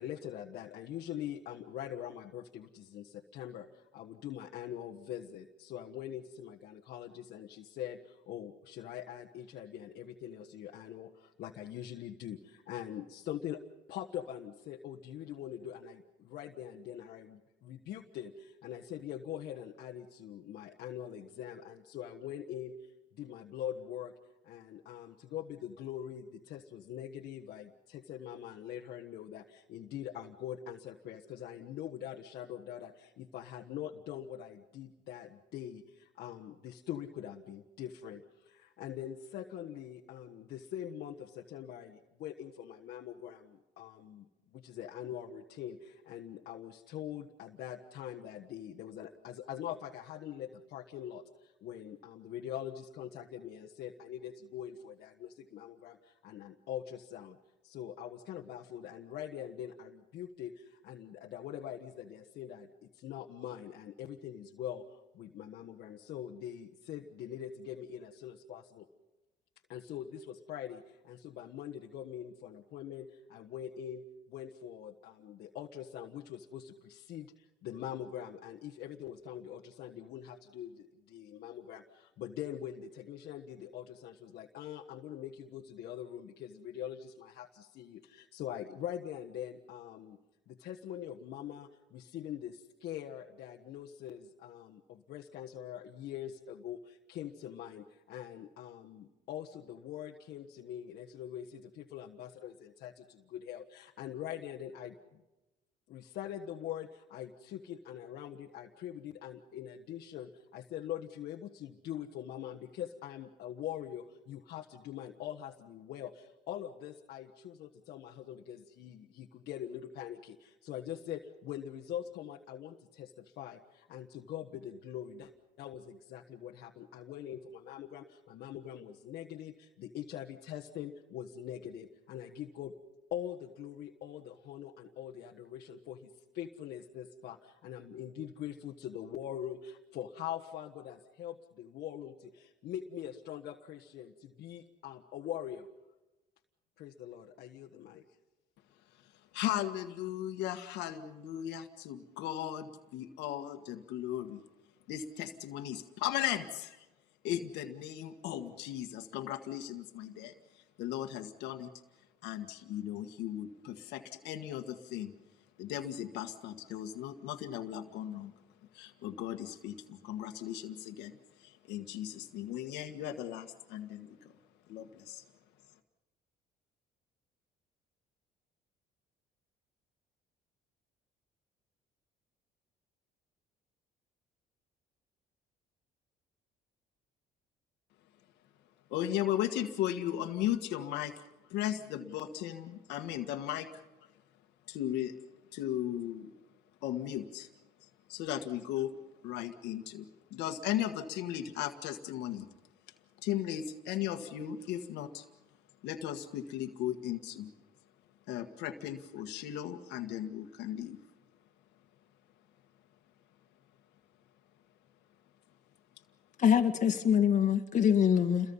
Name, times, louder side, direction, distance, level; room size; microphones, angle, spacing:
voice 1, 0.0-13.6 13.9-22.8 23.2-24.1 24.4-57.4 57.6-68.9 69.7-90.2 90.5-105.0 105.9-125.3 125.6-132.7 133.1-145.7 146.8-148.0, left 10 dB, 70° left, 1.5 m, -43 dB
voice 2, 149.3-154.4 154.9-156.8 157.2-160.3 160.8-161.7 162.2-165.1 165.6-168.3 168.7-174.3 174.7-175.2 188.9-191.1 191.5-193.7 194.7-195.2 195.5-196.3 196.8-197.5 197.8-198.9 199.2-202.5 203.2-205.2 205.8-207.5 208.3-211.0, left 12 dB, 85° left, 1.7 m, -36 dB
voice 3, 216.4-218.5, left 8 dB, 45° left, 1.9 m, -25 dB
29.5 x 22.5 x 5.6 m
cardioid pair, 110°, 17 cm